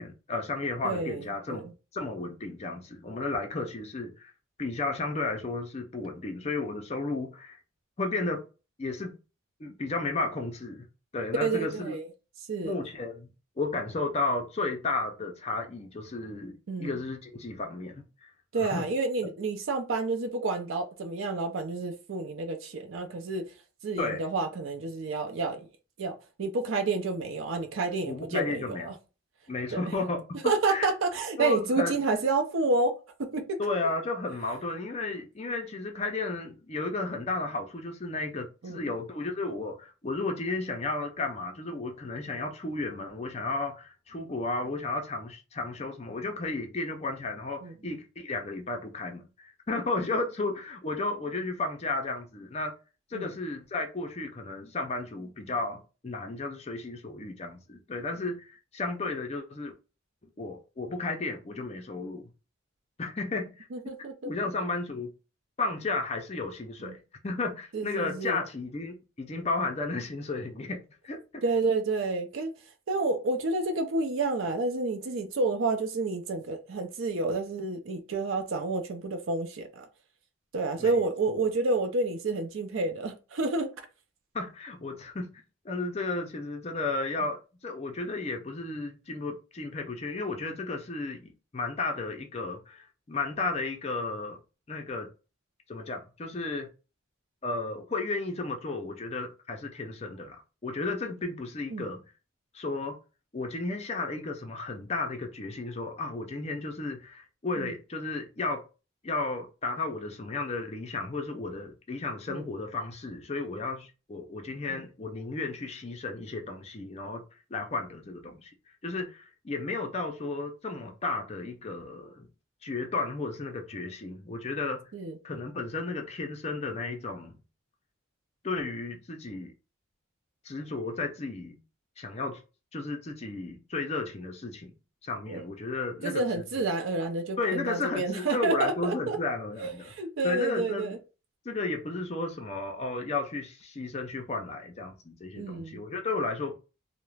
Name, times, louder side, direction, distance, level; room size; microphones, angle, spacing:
voice 1, 0.0-1.6 1.9-4.3 4.6-7.6 8.0-8.4 8.8-9.2 9.6-10.9 11.1-11.9 12.6-18.9 24.0-24.2 28.1-29.0 29.5-30.9 31.4-32.0 33.6-52.7 53.1-59.7 60.4-62.3 63.0-63.7 64.2-65.1 65.6-67.0 67.2-71.4 80.8-81.5 84.3-85.3 85.6-87.4 87.6-94.4 94.7-95.1 95.7-96.7 97.4-100.4 100.6-102.0 102.5-103.0 103.3-108.6 109.0-117.2 117.5-118.5 118.8-122.3 122.6-124.8 125.2-127.4 128.4-129.5 130.4-131.6 132.0-132.4 132.7-134.7 135.0-136.4 137.4-139.9 140.2-140.9 141.4-146.6, left 3 dB, 30° left, 0.4 m, -33 dB
voice 2, 0.8-1.2 1.5-1.7 11.4-12.1 12.5-12.8 16.7-16.9 18.5-23.5 23.8-25.7 26.0-28.9 29.7-30.0 30.5-33.6 38.6-38.8 47.6-47.7 53.1-53.3 63.7-64.3 66.8-67.0 67.7-68.4 71.4-72.5 72.9-79.9 80.5-83.7 101.7-101.9 107.6-107.7 112.3-112.4 114.7-114.8 124.9-125.2 135.3-135.4 136.0-139.2 139.6-141.0 145.3-145.8, right 3 dB, 75° right, 0.5 m, -29 dB
2.3 x 2.1 x 3.1 m
head